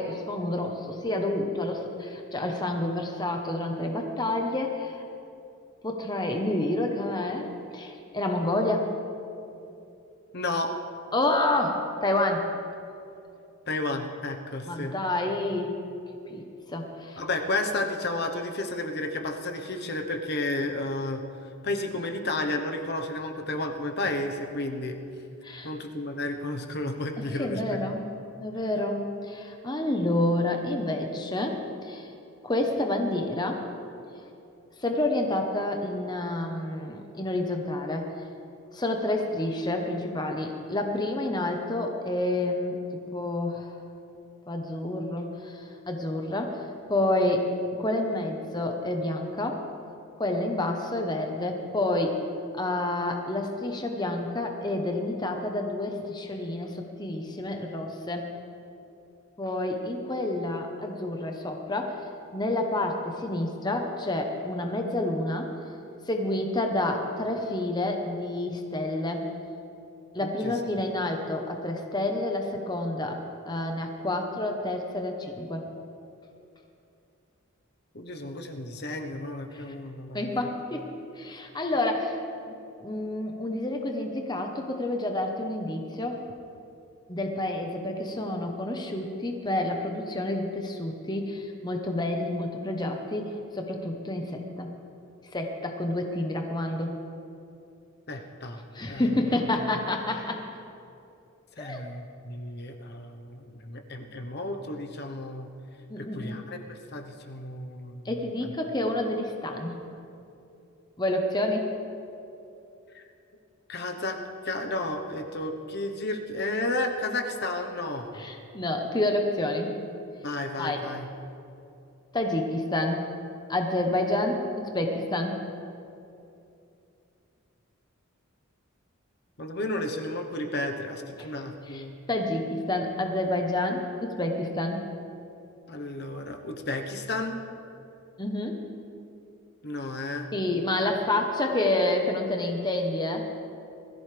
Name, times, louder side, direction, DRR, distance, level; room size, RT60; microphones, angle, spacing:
voice 1, 0.0-5.0 5.8-8.9 11.1-12.5 14.7-15.7 16.3-16.4 16.7-17.2 25.4-25.7 27.3-28.1 28.4-32.1 32.4-33.6 34.8-38.1 38.7-42.8 43.1-43.7 44.5-46.6 46.9-49.6 50.2-52.2 52.5-58.3 59.4-62.0 62.3-65.5 66.1-69.3 70.1-75.6 79.5-79.7 80.1-80.9 81.2-82.2 82.8-86.2 87.1-94.7 95.3-96.9 98.7-100.5 101.6-101.8 105.9-106.4 108.0-109.7 111.0-111.7 118.1-119.7 120.6-120.8 122.1-123.0 123.5-124.5 124.7-125.4 131.2-131.3 131.7-134.8 138.2-138.6 140.3-143.3, left 1 dB, 20° left, 3 dB, 1.0 m, -29 dB
voice 2, 10.3-10.7 13.7-14.9 17.2-21.2 21.6-25.0 25.6-27.8 70.2-70.5 77.9-80.4 98.1-98.6 98.9-99.1 101.6-105.5 106.0-108.1 112.9-113.0 113.7-114.2 114.4-118.2 120.2-121.1 129.4-131.9 135.7-137.4 139.6-140.3, left 2 dB, 50° left, 4 dB, 1.1 m, -32 dB
21.0 x 14.0 x 3.5 m, 2.7 s
head